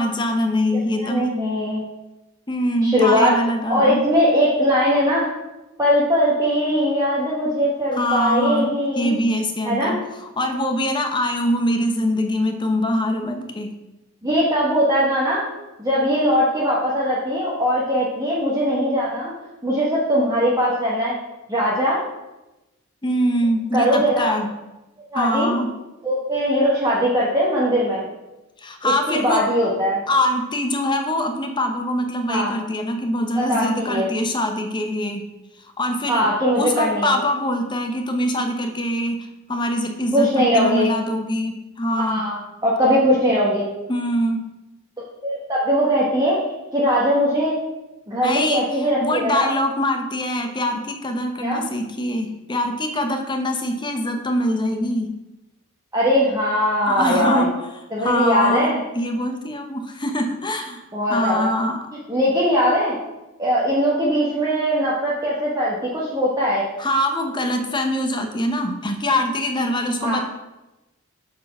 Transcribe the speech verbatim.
जाना नहीं, ये तो है। नहीं। हम्म, तारे शुरुआत। वाला और गाना। इसमें एक लाइन है ना, पल पल तेरी याद मुझे हाँ, सताएगी। ये भी है इसके है ना। अंदर। और वो भी है ना, आए हो मेरी जिंदगी में तुम बहार बन के। ये तब होता है गाना जब ये लौट के वापस आ जाती है और कहती है मुझे नहीं जाना, मुझे सब तुम्हारे पास रहना है। राजा, हम्म, ये तब करोगे का ना है। शादी? हाँ। तो फिर ये लोग शादी करते हैं मंदिर में। हाँ, इसके फिर वो बाद ये होता है। आरती जो है वो अपने पापा को मतलब वही हाँ, करती है ना कि बहुत ज्यादा जिद बताती है। करती है शादी के लिए। और फिर हाँ कि मुझे उसका करनी है। पापा बोलता है कि तुम ये शादी करके हमारी इज्जत खुश इज्जत नहीं मिट्टी में रहोगे। मिला दोगी। हाँ। हाँ, और कभी खुश नहीं रहोगे। हम्म। तो फिर तब भी वो कहती है कि राजा मुझे घर में नहीं, कैसे भी वो रखिएगा ना। डायलॉग मारती है, प्यार की कदर क्या? करना सीखिए, प्यार की कदर करना सीखिए, इज्जत तो मिल जाएगी। अरे हाँ यार, तुम्हें भी याद है। हाँ, ये बोलती है वो। बहुत ज्यादा। हाँ। लेकिन याद है अ, इन लोग के बीच में नफरत कैसे फैलती, कुछ होता है। हाँ, वो गलत फहमी हो जाती है ना कि आरती के घर वाले उसको हाँ,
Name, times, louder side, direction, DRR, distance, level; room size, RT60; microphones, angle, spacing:
voice 1, 0.0-1.2 2.5-4.0 7.9-8.7 8.9-13.7 23.0-24.5 25.1-25.7 28.6-29.5 30.1-35.2 35.8-36.3 36.6-42.2 43.9-44.4 48.2-48.7 49.0-55.1 56.9-57.5 58.0-58.7 58.9-60.8 61.1-61.8 66.8-70.2, left 1 dB, 20° left, 5 dB, 0.7 m, -23 dB
voice 2, 1.0-1.8 2.8-3.3 3.7-5.3 5.8-9.2 9.6-10.0 14.2-15.5 15.8-19.3 19.6-21.1 21.5-22.0 23.7-24.3 25.1-25.5 26.0-28.1 28.8-30.0 32.3-32.5 33.4-34.1 36.1-37.1 40.1-40.9 42.1-42.4 42.6-43.6 45.2-46.4 46.7-47.6 48.1-49.5 51.4-51.6 55.9-57.5 57.9-58.8 60.9-61.5 62.1-63.0 63.4-66.6 70.0-70.2, equal, 15° right, -7 dB, 1.1 m, -20 dB
7.3 x 4.2 x 6.0 m, 1.0 s
head